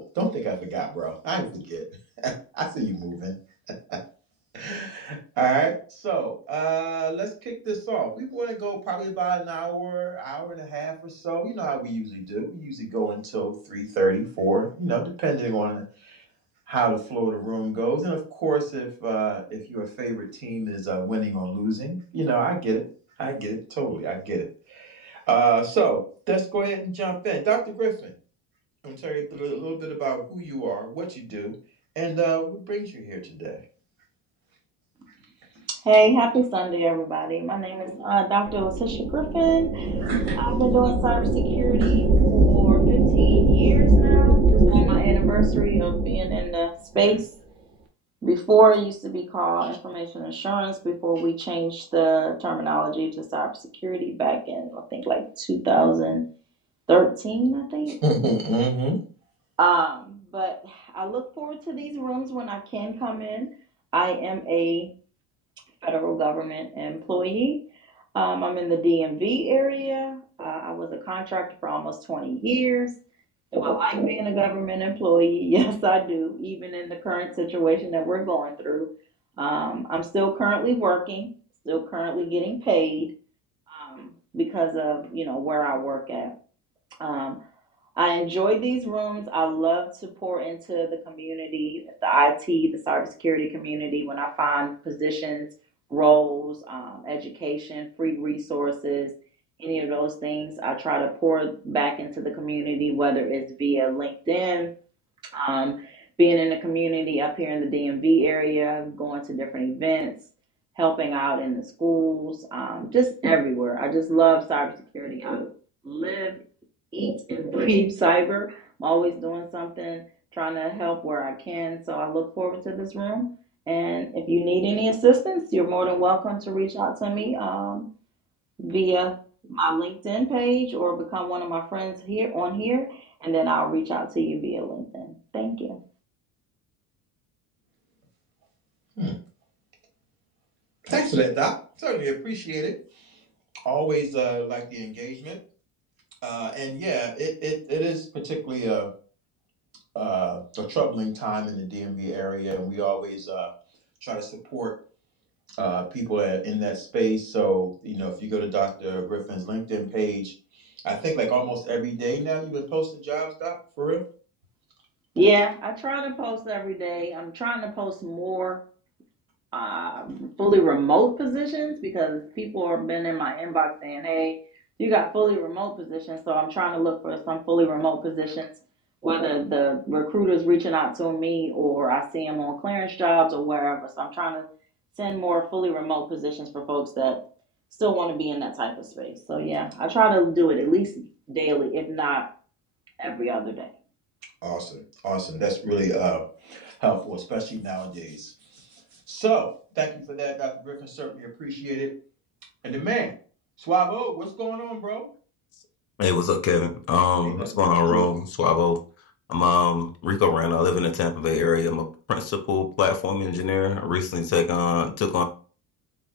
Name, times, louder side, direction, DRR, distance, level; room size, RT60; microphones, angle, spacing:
voice 1, 0.0-1.8 2.2-3.3 3.7-4.0 4.5-16.2 16.7-22.8 23.2-26.0 26.3-28.1 28.8-31.5 31.9-33.6 39.9-40.5 41.8-41.9 47.1-47.2 58.0-59.0 139.0-139.1 140.8-141.5 141.8-142.7 143.6-145.4 146.2-148.9 149.9-153.5 154.0-154.7 155.6-160.3 160.8-164.0 194.4-198.6 199.1-199.5 199.7-201.9 202.6-203.1 203.6-205.0 207.2-208.0, right 4 dB, 75° right, 2 dB, 1.6 m, -27 dB
voice 2, 35.7-40.0 40.4-42.0 42.3-47.2 48.2-53.5 53.8-56.2 56.9-58.0 59.6-63.5 63.9-64.9 65.8-67.6 68.1-72.9 73.5-78.9 79.4-81.3 81.7-83.1 83.7-86.3 87.0-87.4 88.0-95.5 95.9-99.1 99.6-104.7 105.3-110.1 110.8-115.5 115.8-116.3 116.9-120.0 120.4-123.3 123.7-127.8 128.6-129.2 129.5-135.8 165.2-168.6 169.5-174.3 174.8-178.5 179.0-184.4 185.0-187.2 187.8-192.3 193.0-193.7, right 3 dB, 15° right, 3 dB, 0.4 m, -24 dB
sound 1, 38.5-46.5, right 2 dB, 50° right, 0.9 m, -19 dB
voice 3, 206.0-208.8 209.3-215.2, left 6 dB, 40° left, 8 dB, 0.5 m, -23 dB
3.4 x 3.4 x 2.6 m, 0.37 s
cardioid pair, 160°, 37 cm